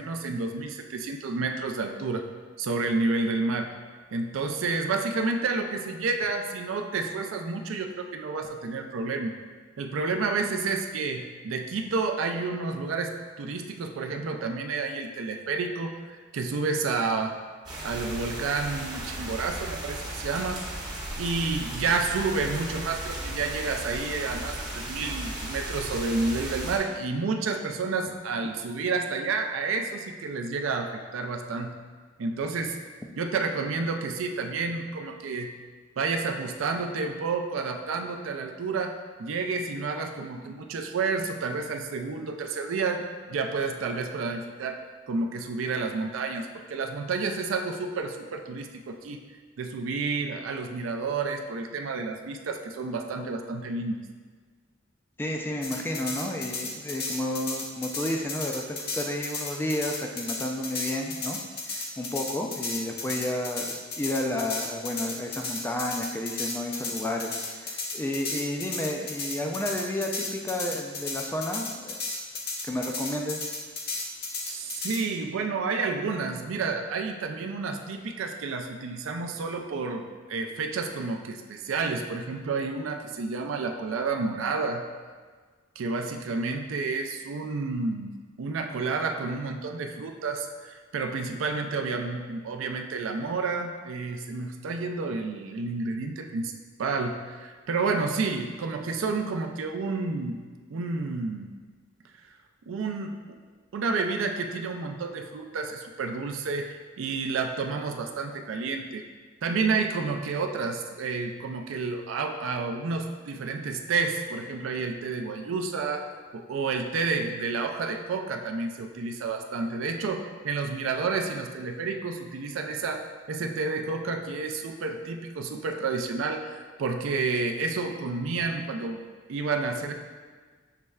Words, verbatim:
en dos mil setecientos metros de altura sobre el nivel del mar. Entonces, básicamente a lo que se llega, si no te esfuerzas mucho, yo creo que no vas a tener problema. El problema a veces es que de Quito hay unos lugares turísticos, por ejemplo, también hay el teleférico, que subes a, al volcán Chimborazo, me parece que se llama, y ya sube mucho más, creo que ya llegas ahí a más de mil metros sobre el nivel del mar, y muchas personas al subir hasta allá, a eso sí que les llega a afectar bastante. Entonces yo te recomiendo que sí, también como que vayas ajustándote un poco, adaptándote a la altura, llegues y no hagas como que mucho esfuerzo, tal vez al segundo, tercer día ya puedes tal vez planificar como que subir a las montañas, porque las montañas es algo súper, súper turístico aquí, de subir a los miradores por el tema de las vistas que son bastante, bastante lindas. Sí, sí, me imagino, ¿no? Y eh, como, como tú dices, ¿no? De repente estar ahí unos días aclimatándome bien, ¿no? Un poco, y después ya ir a, la, a, bueno, a esas montañas que dicen, ¿no? Esos lugares. Y, y dime, ¿y alguna bebida típica de, de la zona que me recomiendes? Sí, bueno, hay algunas. Mira, hay también unas típicas que las utilizamos solo por eh, fechas como que especiales. Por ejemplo, hay una que se llama la colada morada, que básicamente es un, una colada con un montón de frutas, pero principalmente obvia, obviamente la mora. Eh, se me está yendo el, el ingrediente principal. Pero bueno, sí, como que son como que un... un, un Una bebida que tiene un montón de frutas, es súper dulce y la tomamos bastante caliente. También hay como que otras, eh, como que el, a, a unos diferentes tés. Por ejemplo, hay el té de guayusa o, o el té de, de la hoja de coca también se utiliza bastante. De hecho, en los miradores y en los teleféricos utilizan esa, ese té de coca que es súper típico, súper tradicional, porque eso comían cuando iban a hacer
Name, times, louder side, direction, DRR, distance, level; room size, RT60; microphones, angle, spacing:
voice 1, 0.0-2.2 2.6-3.7 4.1-9.4 9.8-17.4 17.8-20.6 21.2-31.8 32.2-32.8 33.2-35.5 36.0-38.9 39.2-44.8 45.1-49.2 49.6-54.0 74.5-84.8 85.8-88.1 88.4-96.5 96.8-100.4 100.7-101.5 102.7-103.4 103.7-109.0 109.4-129.0 129.3-129.9, right 4 dB, 75° right, 5 dB, 0.4 m, -30 dB
sound 1, 17.7-26.8, right 1 dB, 20° right, 0.7 m, -36 dB
voice 2, 55.2-61.4 61.7-72.0 72.6-73.4, left 1 dB, 10° left, 1 dB, 0.3 m, -31 dB
sound 2, 55.6-75.0, left 3 dB, 55° left, 0.6 m, -34 dB
6.6 x 3.1 x 2.3 m, 1.5 s
head